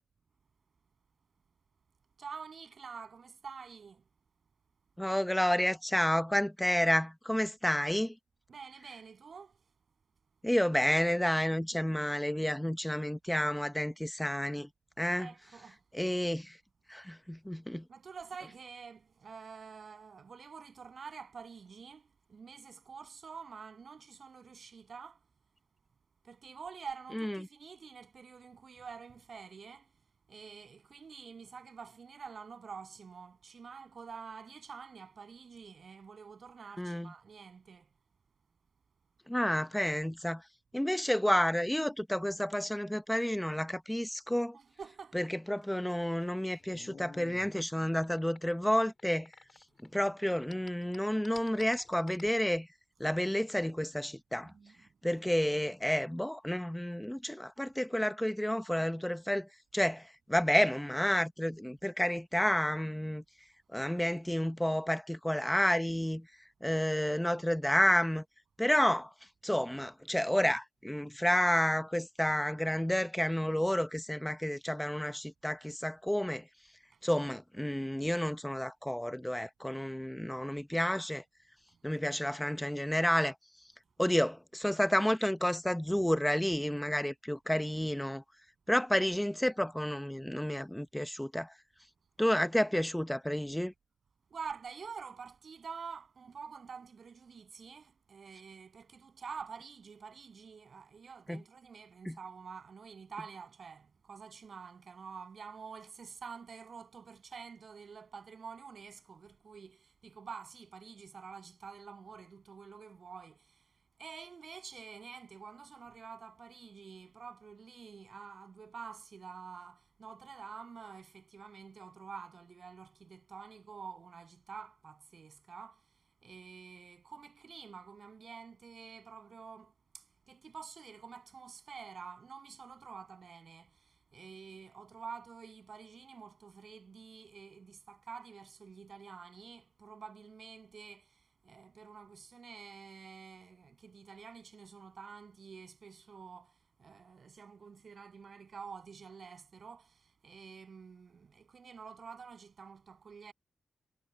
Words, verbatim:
Ciao Nicla, come stai? Oh Gloria, ciao, quant'era? Come stai? Bene, bene, tu? Io bene, dai, non c'è male, via, non ci lamentiamo, a denti sani, eh? Ecco, E... ma tu lo sai che eh, volevo ritornare a Parigi il mese scorso, ma non ci sono riuscita perché i voli erano tutti Mm, finiti nel periodo in cui io ero in ferie e quindi mi sa che va a finire l'anno prossimo. Ci manco da dieci anni a Parigi e volevo tornarci, mm. ma niente. Ah, pensa. Invece, guarda, io tutta questa passione per Parigi non la capisco perché proprio non, non mi è piaciuta per niente. Ci sono andata due o tre volte, proprio mm, non, non riesco a vedere la bellezza di questa città perché è, boh, non, non c'è, a parte quell'Arco di Trionfo, la Tour Eiffel, cioè, vabbè, Montmartre, mm, per carità, mm, ambienti un po' particolari, eh, Notre Dame. Però, insomma, cioè ora, mm, fra questa grandeur che hanno loro, che sembra che ci abbiano una città chissà come, insomma, mm, io non sono d'accordo, ecco, non, no, non mi piace, non mi piace la Francia in generale. Oddio, sono stata molto in Costa Azzurra, lì magari è più carino, però Parigi in sé proprio non mi, non mi è piaciuta. Tu, a te è piaciuta Parigi? Guarda, io ero partita un po' con tanti pregiudizi, eh, perché tutti, ah, Parigi, Parigi, eh, io dentro di me pensavo, ma noi in Italia, cioè, cosa ci manca, no? Abbiamo il sessanta e rotto per cento del patrimonio UNESCO, per cui dico, bah, sì, Parigi sarà la città dell'amore, tutto quello che vuoi. E invece, niente, quando sono arrivata a Parigi, proprio lì a due passi da Notre Dame, effettivamente ho trovato a livello architettonico una città pazzesca. E come clima, come ambiente, proprio, che ti posso dire, come atmosfera, non mi sono trovata bene. E ho trovato i parigini molto freddi e distaccati verso gli italiani, probabilmente eh, per una questione che di italiani ce ne sono tanti e spesso eh, siamo considerati magari caotici all'estero e, e quindi non l'ho trovata una città molto accogliente.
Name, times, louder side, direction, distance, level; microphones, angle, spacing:
voice 1, 2.2-4.1 8.5-9.6 15.2-16.1 17.9-25.2 26.2-29.9 30.3-37.9 44.5-45.3 54.4-54.9 76.9-77.0 94.3-113.7 114.0-125.9 126.2-153.3, right 5 dB, 70° right, 7.6 m, -48 dB
voice 2, 5.0-8.1 10.4-14.7 15.0-15.3 15.9-16.6 16.9-17.8 27.2-27.3 36.8-37.1 39.3-40.4 40.7-44.6 45.1-49.3 49.9-52.7 53.0-54.5 55.0-63.2 63.7-66.3 66.6-68.2 68.6-69.1 69.4-76.4 77.0-81.2 81.8-83.3 84.0-88.2 88.7-91.5 92.2-93.7 101.3-101.4 102.0-102.2, equal, 5° left, 0.7 m, -30 dB
sound 1, 45.6-50.0 50.2-52.4, left 4 dB, 55° left, 2.4 m, -53 dB
wide cardioid pair, 90°, 0 cm